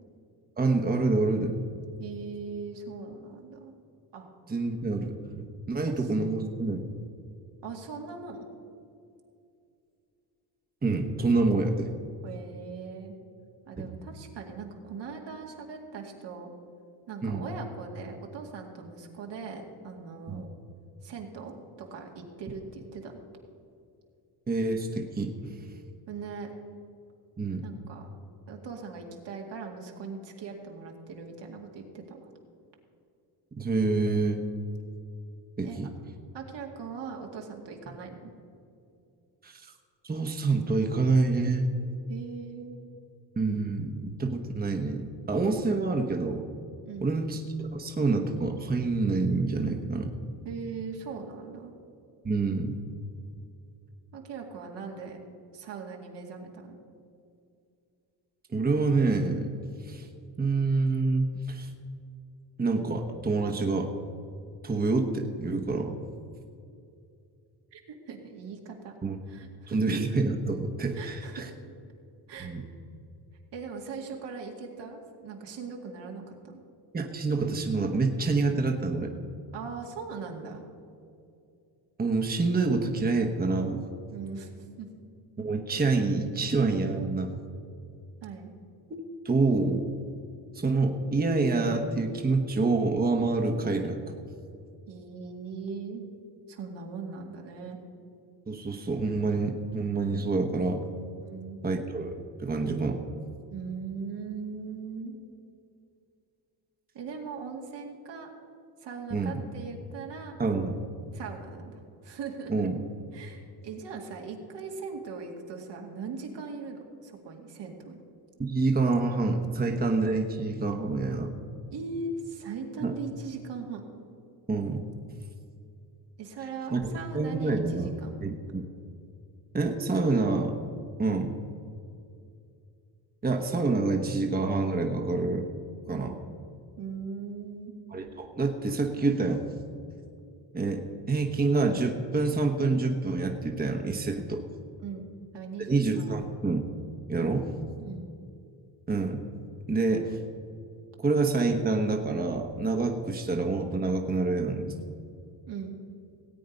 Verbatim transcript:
あん、あるであるで。へえ、そうなんだ。あ、全然ある。ないとこの方が少ない。あ、そんなもん。うん、そんなもんやで。へえ。あ、でも確かになんかこの間喋った人、なんかうん。親子で、お父さんと息子で、あの、銭湯とか行ってるって言ってた。えー、素敵。ね、うん。なんか、お父さんが行きたいから息子に付き合ってもらってるみたいなこと言ってたわ。へえ、素え、あ、敵。あきらくんはお父さんと行かないの？ゾウさんとは行かないね。へえ。うん、行ったことないね。あ、温泉はあるけど、うん。俺の父はサウナとか入んないんじゃないかな。へえ、そうなんだ。うん。あきらくんはなんでサウナに目覚めたの？俺はね、うーん、なんか友達が飛ぶよって言うから、言い方。もう飛んでみたいなと思って。うん、え、でも最初から行けた？なんかしんどくならなかったの？いや、しんどかった、しんどかった。めっちゃ苦手だったんだ、俺。ああー、そうなんだ。俺もしんどいこと嫌いやから、もうん。う一案一番やらんな。はい。と、その嫌やっていう気持ちを上回る快楽。いい。そんなもんなんだね。そうそうそう、ほんまに、ほんまにそうやから、うん。タイトルって感じかな。うーん。え、でも温泉かサウナかってうん。言ったらサウナ。サウナなんだ。うん。え、じゃあさ、一回銭湯行くとさ、何時間いるのそこに、銭湯に？いちじかんはん、最短でいちじかんはんやな。えー、最短でいちじかんはん。うん。え、それはまあ、サウナに1ぐらいかな。時間え、サウナ、うん。いや、サウナがいちじかんはんぐらいかかるかな。うーん。割と。だってさっき言ったやん。えー平均がじゅっぷん、さんぷん、じゅっぷんやって言ったやん。いちセット。うん。だから2で23時間。分やろ。うん。うん。で、これが最短だから、長くしたらもっと長くなるやん。うん。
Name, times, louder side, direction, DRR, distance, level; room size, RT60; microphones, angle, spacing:
voice 1, 0.6-1.5 4.5-6.9 10.8-11.9 13.8-13.9 17.2-17.5 20.3-20.4 24.5-25.3 27.4-27.6 33.6-34.4 35.6-35.9 39.4-39.6 40.0-41.8 43.4-46.4 47.0-47.4 47.7-50.1 52.2-52.7 58.5-59.5 59.8-60.1 60.4-61.7 62.6-63.9 64.6-66.0 69.0-69.2 69.7-71.5 72.4-72.6 76.9-79.1 82.0-83.8 85.4-87.3 89.2-89.8 90.5-94.0 98.5-100.8 101.6-103.0 109.1-109.4 110.4-110.7 112.5-112.8 118.4-121.3 122.8-122.9 124.5-124.9 126.7-127.9 128.2-128.6 129.5-130.5 131.0-131.3 133.2-135.5 135.9-136.1 137.9-139.5 140.5-140.8 141.1-144.4 145.7-146.6 147.1-147.5 148.9-149.2 149.7-150.2 151.0-154.7, right 3 dB, 20° right, 3 dB, 1.2 m, -27 dB
voice 2, 2.0-3.7 4.1-4.3 5.8-6.1 7.6-8.4 12.2-13.2 13.7-16.5 17.1-20.5 21.0-23.1 26.1-26.5 27.6-28.1 28.5-32.3 35.6-35.8 36.3-38.3 42.1-42.8 46.8-47.1 50.4-51.7 54.1-55.2 55.5-56.8 67.7-69.0 69.3-69.8 70.9-71.4 72.3-72.5 73.5-76.6 79.5-80.6 84.1-84.5 84.8-84.9 88.2-88.5 94.9-96.0 96.5-97.8 101.2-101.6 103.5-105.1 106.9-108.3 108.8-110.4 111.1-112.7 113.1-118.0 121.7-123.9 126.2-128.2 135.9-136.2 136.8-137.7 144.8-145.1 145.3-146.4 147.2-147.4 147.8-148.1 155.5-155.8, right 5 dB, 70° right, 1 dB, 2.2 m, -40 dB
17.5 x 8.5 x 5.3 m, 2.5 s
cardioid pair, 85°, 43 cm